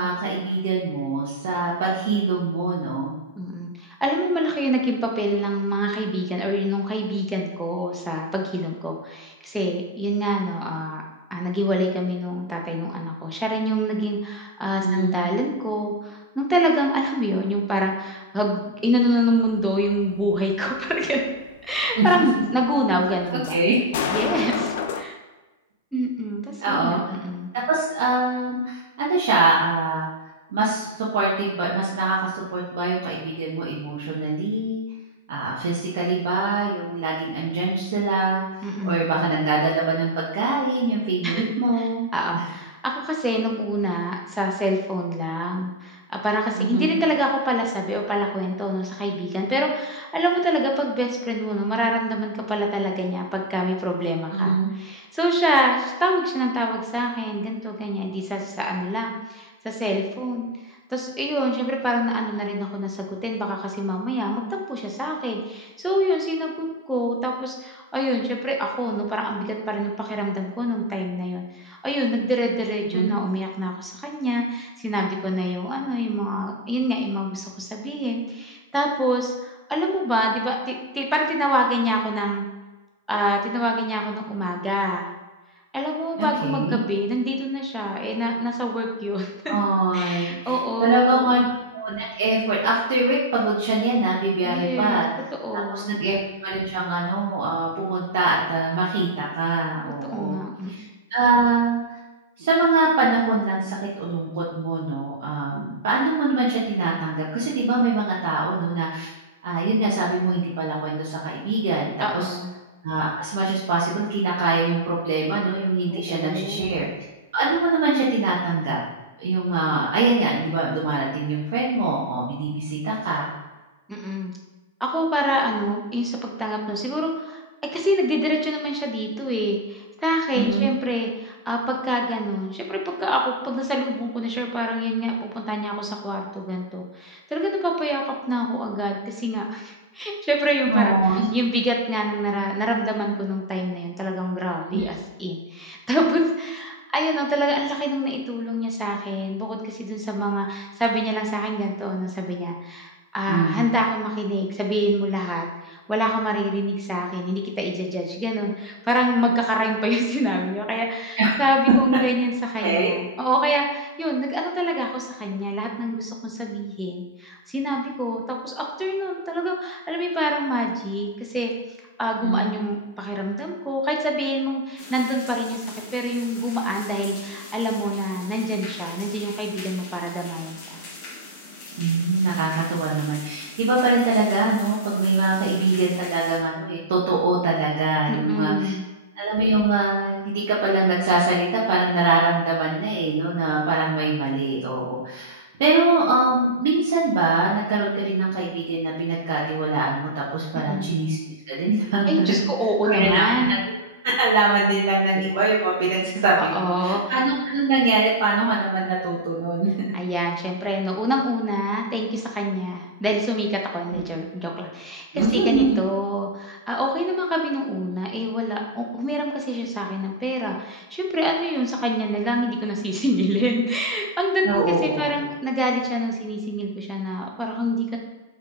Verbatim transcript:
ah, kaibigan mo sa paghilom mo 'no? Mm. Alam mo malaki yung naging papel ng mga kaibigan or yung nung kaibigan ko sa paghilom ko. Kasi yun nga 'no, ah, ah, naghiwalay kami nung tatay nung anak ko. Siya rin yung naging, ah, Hmm, sandalan ko nung talagang alam mo yun, yung parang hag inano na ng mundo yung buhay ko parang gano'n. Parang nagunaw gano'n ba. okey. Yes. Mm, ta's yun Oo. nga, mm. Tapos, um, ano siya, ah, mas supportive ba mas nakaka-support ba yung kaibigan mo emotionally, ah, physically ba, yung laging andiyan sila Mm. or baka nagdadala ba ng pagkain, yung favorite mo? Oo. Ako kasi nung una sa cellphone lang. Ah, para kasi hindi rin Mhm, talaga ako palasabi o palakuwento 'no sa kaibigan. Pero alam mo talaga 'pag bestfriend mo 'no, mararamdaman ka pala talaga niya pagka may problema ka. mm, So siya, tawag siya ng tawag sa'kin, ganito, ganyan, 'di sa sa ano lang, sa cellphone. Ta's iyon, siyempre parang naano na rin ako na sagutin baka kasi mamaya magtampo siya sa'kin. So yun, sinagot ko tapos ayun, siyempre ako 'no, parang ang bigat pa rin ng pakiramdam ko nung time na yun. Ayun, nagdire-diretso mhm, na, umiyak na ako sa kanya, sinabi ko na yung ano, yung mga yun nga, yung mga gusto ko sabihin. Tapos alam mo ba, 'di ba, ti ti parang tinawagan niya ako ng, ah, tinawagan niya ako ng umaga. Alam mo bago okey. maggabi nandito na siya, eh, na nasa work yun. Ay, talagang Oo, ano, nag-effort. After work pagod siya niyan, ah, bibiyahe yes, pa. Tapos totoo. nag-effort pa rin siyang ano, ah, pumunta at, ah, makita ka, Totoo oo. nga, mm. Ah, sa mga panahon ng sakit o lungkot mo 'no, um, paano mo naman siya tinatanggap? Kasi 'di ba may mga tao 'no na, ah, yun nga sabi mo hindi pala kuwento sa kaibigan tapos, Oo, ah, as much as possible kinakaya yung problema 'no, yung hindi siya nagshi-share. oo. Paano mo naman siya tinatanggap? Yung, ah, ayan nga 'di ba dumarating yung friend mo, o binibisita ka. Mm. Ako para ano, yung sa pagtanggap nun siguro eh, kasi nagdidiretso naman siya dito, eh. Sa'kin Mm, siyempre, ah, pagka gano'n, siyempre pagka ako 'pag nasalubong ko na siya parang yun nga pupuntahan niya ako sa kwarto ganito, talagang napapayakap na ako agad kasi nga siyempre yung parang oh, yung bigat nga ng nara naramdaman ko nung time na yun talagang grabe as in. Tapos ayun 'no, talaga ang laki ng naitulong niya sa'kin bukod kasi dun sa mga sabi niya lang sa'kin ganito 'no, sabi niya, Ah, hmm, handa akong makinig, sabihin mo lahat, wala kang maririnig sa'kin, hindi kita ija-judge, gano'n. Parang magkaka-rhyme pa yung sinabi niya kaya sabi kong ganyan sa okey. kanya. Oo, kaya yun nag-ano talaga ako sa kanya, lahat ng gusto kong sabihin, sinabi ko. Tapos after nun talagang alam mo yung parang magic kasi, ah, gumaan yung pakiramdam ko. Kahit sabihin mong nandun pa rin yung sakit, pero yung gumaan dahil alam mo na nandiyan siya, nandiyan yung kaibigan mo para damayan ka. Hmm, nakakatuwa naman. Iba pa rin talaga 'no, 'pag may mga kaibigan talagang ano, eh, totoo talaga yung, ah, Mm. alam mo yung, ah, hindi ka pa lang nagsasalita parang nararamdaman na, eh, 'no, na parang may mali, oo. Pero, um, minsan ba nagkaroon ka rin ng kaibigan na pinagkatiwalaan mo tapos parang Mm. tsinismis ka din lang Ay Diyos ko, oo or nalaman naman. ng nalaman din lang ng iba yung mga pinagsasabi mo. Oo. Paano anong nangyari, paano ka naman natuto nun? Ayan, siyempre 'no, unang-una, thank you sa kanya dahil sumikat ako, hindi jo joke lang. Kasi ganito, ah, okey naman kami nung una, eh, wala hu humiram kasi siya sa'kin ng pera. Siyempre ano yun, sa kanya na lang, hindi ko na sisingilin. Ang dating Oo, kasi oo. parang nagalit siya nung sinisingil ko siya na parang hindi ka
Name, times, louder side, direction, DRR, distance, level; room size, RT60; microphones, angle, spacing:
voice 1, 0.0-3.1 14.8-15.2 22.0-22.4 23.3-23.8 26.6-27.2 27.7-30.1 30.5-34.8 35.3-38.4 38.8-42.0 42.3-42.5 46.5-47.0 54.3-54.7 72.9-73.2 86.2-86.8 89.5-91.5 91.7-95.1 95.7-96.2 96.4-100.4 100.7-100.8 101.1-102.0 102.4-109.1 109.4-112.4 112.8-116.9 117.3-118.8 119.2-123.3 130.3-130.7 140.6-141.3 144.7-144.9 153.3-153.6 161.2-161.3 161.9-162.0 162.6-162.9 172.2-172.5 181.8-188.8 189.2-201.2 201.4-202.5 202.8-203.6 204.0-209.7 213.9-214.0 215.1-215.8 224.4-225.2, right 3 dB, 60° right, -5 dB, 0.8 m, -23 dB
voice 2, 3.4-11.0 11.3-21.2 21.6-23.6 24.1-25.2 25.9-27.5 38.6-39.2 41.2-82.5 83.1-85.1 85.7-89.6 89.9-91.4 94.4-95.0 95.4-96.0 100.1-100.7 112.0-112.5 115.9-116.8 123.9-124.3 124.8-127.4 127.7-171.5 172.0-180.8 188.1-188.9 200.7-200.9 202.1-203.6 206.4-207.0 209.9-228.0, equal, ahead, -2 dB, 0.8 m, -26 dB
sound 1, 22.4-25.0, left 7 dB, 60° left, 0.4 m, -27 dB
sound 2, 174.8-186.4, left 2 dB, 45° left, 1.1 m, -41 dB
4.1 x 3.7 x 2.5 m, 1.1 s
hypercardioid pair, 110°, 0 cm